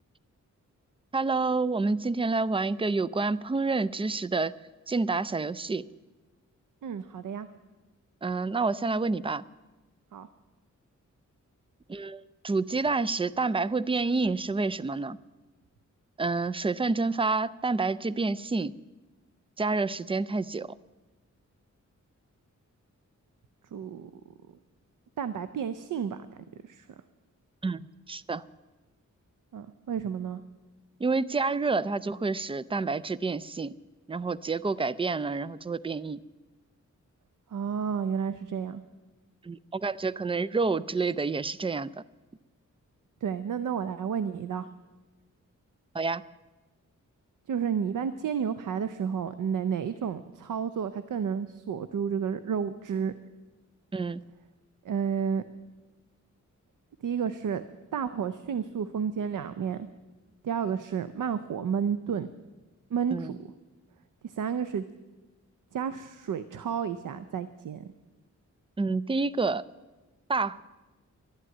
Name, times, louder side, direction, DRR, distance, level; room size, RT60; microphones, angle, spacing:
voice 1, 1.1-4.6 4.9-5.9 8.2-9.4 11.9-15.2 16.2-18.7 19.6-20.7 27.6-28.4 31.0-33.7 34.1-36.2 39.4-41.9 45.9-46.2 53.9-54.2 63.1-63.3 68.8-69.6 70.3-70.6, right 3 dB, 20° right, 19 dB, 0.4 m, -28 dB
voice 2, 6.8-7.5 10.1-10.3 23.7-24.1 25.2-26.3 26.6-26.9 29.5-30.4 37.5-38.8 43.2-44.7 47.5-53.1 54.8-55.4 57.0-57.6 57.9-59.9 60.4-62.3 62.9-63.4 64.2-64.8 65.7-67.9, right 7 dB, 90° right, 13 dB, 0.6 m, -31 dB
12.0 x 11.0 x 9.0 m, 1.2 s
wide cardioid pair, 75°, 30 cm